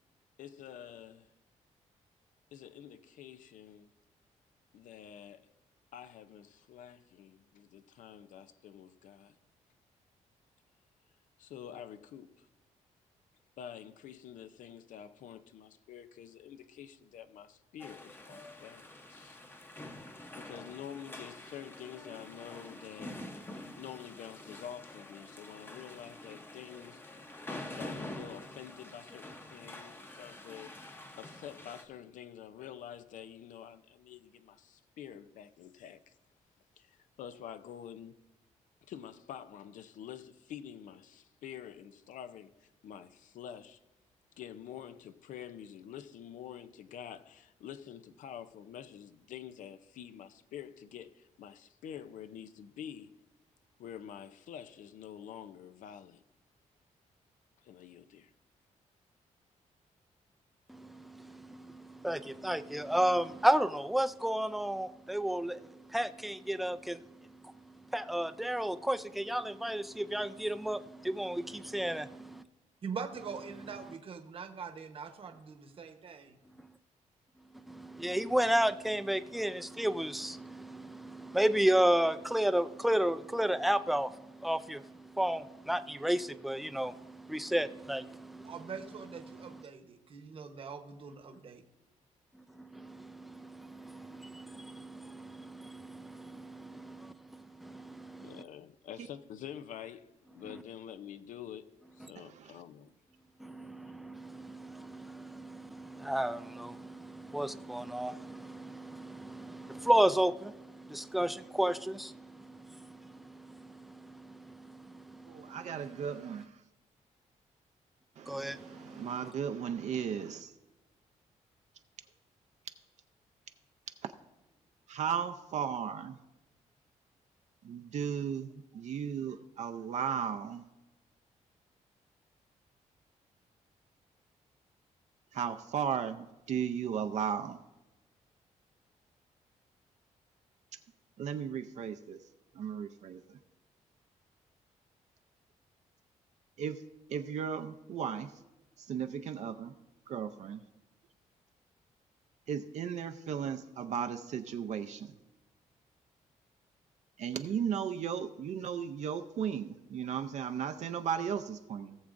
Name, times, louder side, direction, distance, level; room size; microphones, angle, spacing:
voice 1, 0.4-1.3 2.5-3.9 4.7-5.5 5.9-9.4 11.4-12.5 13.6-19.4 20.0-23.3 23.8-27.1 27.5-30.8 31.2-36.1 36.8-38.2 38.9-43.8 44.4-53.2 53.8-56.2 57.6-58.3 98.2-102.9, left 9 dB, 85° left, 0.5 m, -48 dB
sound 1, 17.8-31.8, left 1 dB, 15° left, 0.8 m, -47 dB
voice 2, 60.7-72.4 73.7-74.0 76.5-76.8 77.4-89.6 92.3-98.4 100.4-100.6 102.0-102.1 103.4-116.5 118.3-119.3, right 1 dB, ahead, 0.3 m, -33 dB
voice 3, 72.8-76.4 88.4-91.6, right 6 dB, 45° right, 1.0 m, -43 dB
voice 4, 102.2-102.6 115.3-116.6 118.2-120.5 124.0-124.1 124.9-126.2 127.6-130.6 135.3-137.6 141.2-142.2 142.5-143.4 146.6-146.8 147.1-148.3 148.8-149.7 150.1-150.6 152.5-155.1 157.2-162.0, right 8 dB, 65° right, 0.5 m, -35 dB
18.0 x 7.2 x 2.5 m
cardioid pair, 135°, 13 cm